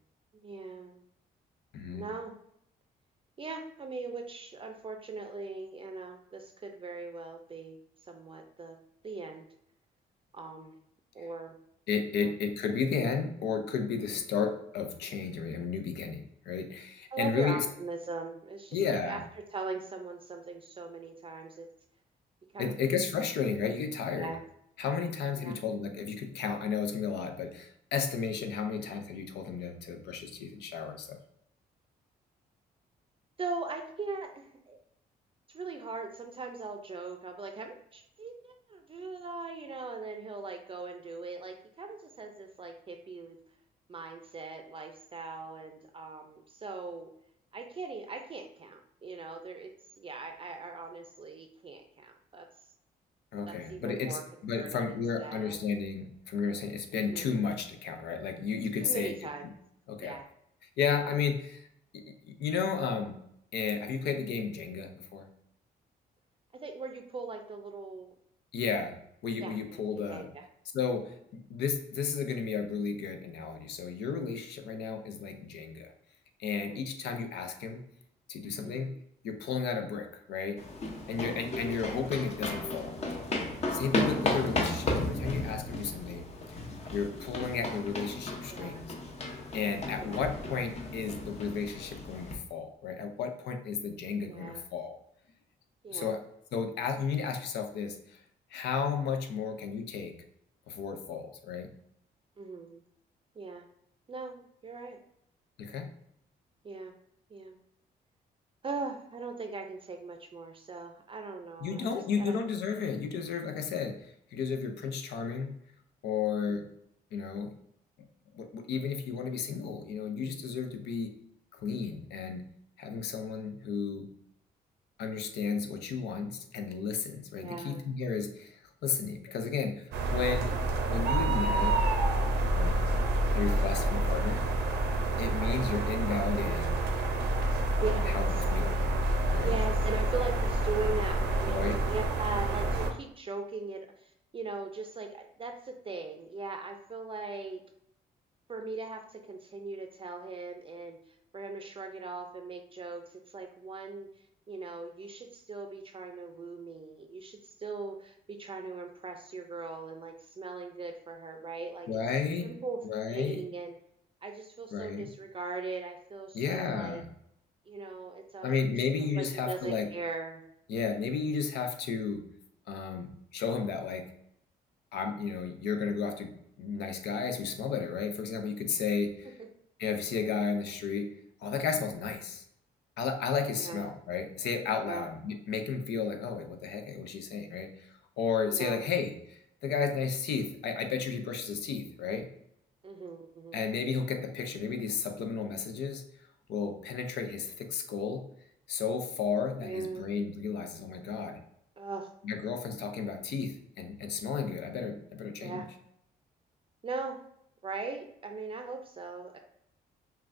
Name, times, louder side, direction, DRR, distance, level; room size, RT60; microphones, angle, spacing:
voice 1, 0.4-1.0 1.9-2.4 3.4-7.8 8.1-8.8 9.0-9.5 10.3-10.8 11.1-11.5 12.1-12.3 17.1-21.7 22.5-22.8 24.2-24.4 25.4-25.6 33.4-34.8 35.5-43.4 43.9-47.1 47.5-52.5 53.5-54.2 54.5-55.6 57.1-57.4 58.8-59.5 60.0-60.3 66.5-68.1 69.4-70.5 74.7-74.9 76.7-77.2 78.6-78.9 81.1-81.4 88.5-88.8 90.0-90.2 94.3-94.6 95.8-96.2 102.4-102.8 103.4-103.7 104.1-105.0 106.6-107.0 107.3-107.6 108.6-111.9 112.2-112.4 116.5-116.7 127.4-127.8 135.0-135.5 137.8-138.3 139.4-147.7 148.5-154.1 154.5-161.9 162.4-162.8 163.1-163.7 164.2-167.0 167.7-168.6 169.1-170.4 179.4-179.5 183.6-183.9 184.8-185.1 188.6-188.9 192.8-193.6 199.6-200.1 201.8-202.1 205.4-205.7 206.8-207.2 207.6-209.4, right 3 dB, 30° right, 5 dB, 0.5 m, -40 dB
voice 2, 1.7-2.1 11.2-11.3 11.9-17.6 18.7-19.2 22.6-24.3 24.8-31.2 53.3-59.2 59.9-60.2 60.8-61.7 61.9-63.2 63.5-65.3 68.5-69.0 69.2-70.3 70.7-75.9 76.4-77.8 78.3-78.9 79.2-80.6 81.1-82.9 83.7-86.3 86.9-88.9 89.5-95.0 95.9-96.2 96.5-98.2 98.5-100.2 100.7-101.7 105.6-105.9 111.6-115.5 116.0-116.7 117.1-117.5 118.0-118.1 118.3-121.1 121.5-122.5 122.8-124.1 125.0-130.6 130.9-131.8 132.6-132.9 133.3-134.4 135.2-136.7 138.1-138.8 139.3-139.5 141.5-141.8 161.9-162.5 162.8-163.4 164.7-165.1 166.3-167.1 168.4-169.9 170.7-172.2 172.7-174.1 174.9-179.3 179.8-181.1 181.4-182.4 183.0-192.3 193.5-196.0 196.5-198.2 198.7-201.4 202.2-205.7, left 6 dB, 85° left, 6 dB, 0.6 m, -33 dB
sound 1, 80.6-92.4, left 2 dB, 40° left, 0.8 m, -34 dB
sound 2, 129.9-142.9, right 1 dB, 80° right, 0.6 m, -28 dB
5.6 x 2.3 x 2.6 m, 0.73 s
cardioid pair, 95°, 17 cm